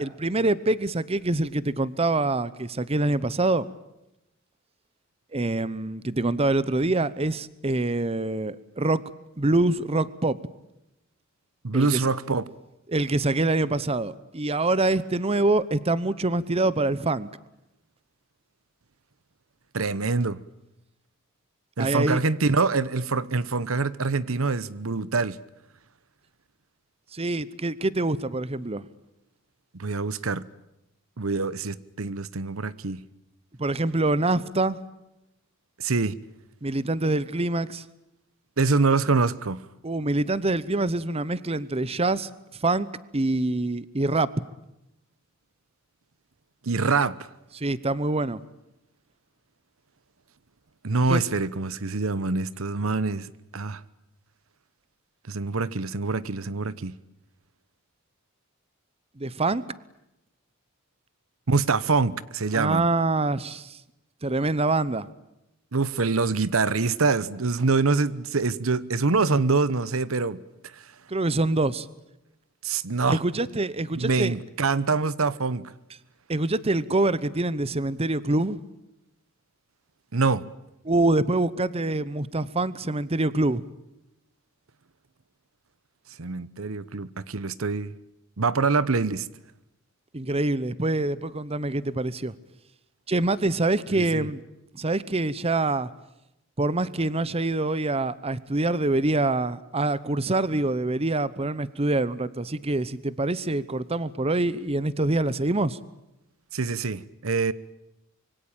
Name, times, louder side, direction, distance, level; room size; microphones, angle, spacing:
voice 1, 0.0-3.7 5.3-9.0 9.4-10.4 11.7-12.1 12.9-17.3 21.8-22.2 27.1-28.8 33.6-34.8 36.6-37.8 39.8-42.3 42.6-42.9 43.1-44.3 47.5-48.4 51.1-51.2 59.2-59.6 62.5-63.8 64.2-65.1 71.1-71.9 73.1-74.3 76.3-78.6 80.8-83.6 90.1-92.3 93.1-94.4 94.8-95.9 96.6-105.8, right 2 dB, 30° right, 0.9 m, -25 dB
voice 2, 11.6-12.4 19.7-20.4 21.8-25.4 29.7-30.5 31.2-33.0 35.8-36.1 38.6-39.7 46.6-47.2 50.8-53.8 55.3-57.0 61.5-62.9 65.7-70.4 70.7-70.8 72.6-73.2 73.9-75.7 80.1-80.5 86.2-87.9 88.4-89.3 94.0-94.3 106.5-107.5, right 4 dB, 85° right, 1.0 m, -25 dB
26.0 x 24.0 x 9.0 m
head